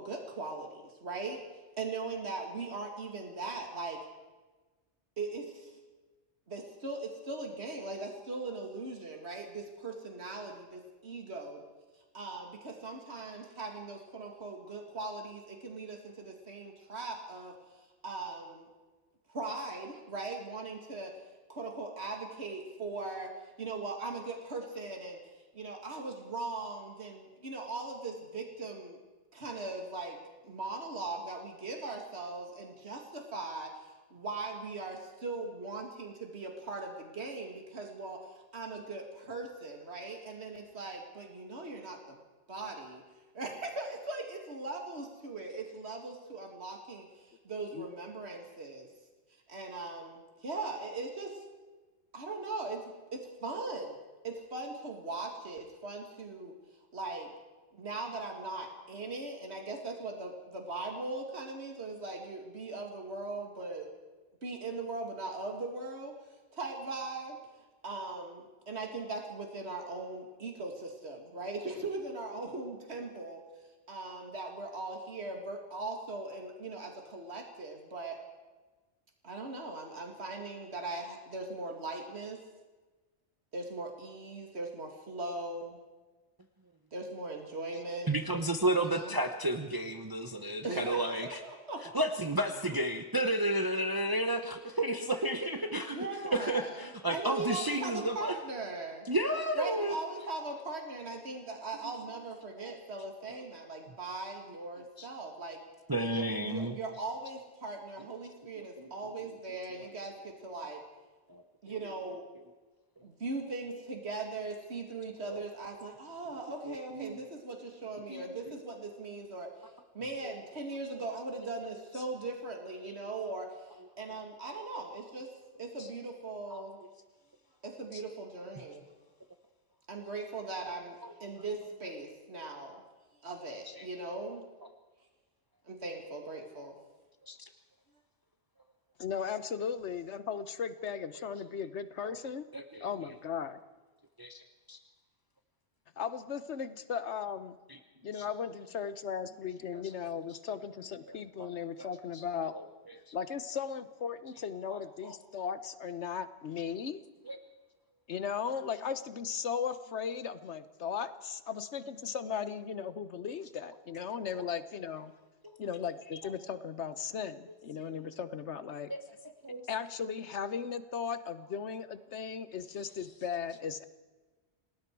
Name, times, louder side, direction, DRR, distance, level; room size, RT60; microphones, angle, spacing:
voice 1, 0.0-1.4 1.8-4.0 5.2-5.8 6.5-11.6 12.1-17.5 18.0-18.7 19.3-21.1 21.5-23.3 23.6-25.2 25.5-29.0 29.3-30.2 30.4-42.2 42.5-43.0 43.3-48.9 49.5-51.4 52.1-53.9 54.2-56.5 56.9-57.3 57.7-63.9 64.4-66.1 66.5-67.4 67.8-73.4 73.9-78.2 79.2-82.4 83.5-85.8 86.9-88.1 88.8-89.2 90.6-92.0 95.9-99.1 99.5-105.6 106.1-110.8 111.6-112.3 113.0-119.5 119.9-125.3 125.6-126.8 127.6-128.9 129.9-132.8 133.2-134.4 135.6-136.7, right 3 dB, 70° right, 2 dB, 2.6 m, -40 dB
voice 2, 88.1-91.4 91.9-98.4 99.1-100.0 102.6-102.7 105.0-105.1 105.9-106.7 108.6-108.9 111.3-111.8 115.2-115.4 116.6-117.2 118.1-118.4 122.8-123.0 126.5-126.6 127.9-128.0 133.8-133.9 137.3-137.4 142.0-142.2 142.5-142.9 144.2-144.4 144.7-144.8 147.7-147.8 148.2-148.3 151.1-151.5 151.8-151.9 152.1-152.2 152.5-152.7 154.7-154.8 155.0-155.1 157.3-157.4 164.3-164.4 168.9-169.0 169.4-169.7, right 1 dB, 20° right, 6 dB, 0.9 m, -32 dB
voice 3, 139.0-142.5 142.8-143.6 146.0-147.6 148.0-152.5 153.1-157.0 158.1-165.1 165.6-168.9 169.7-173.8, left 7 dB, 80° left, 13 dB, 1.3 m, -37 dB
28.5 x 19.5 x 4.7 m, 1.2 s
omnidirectional pair, 1.1 m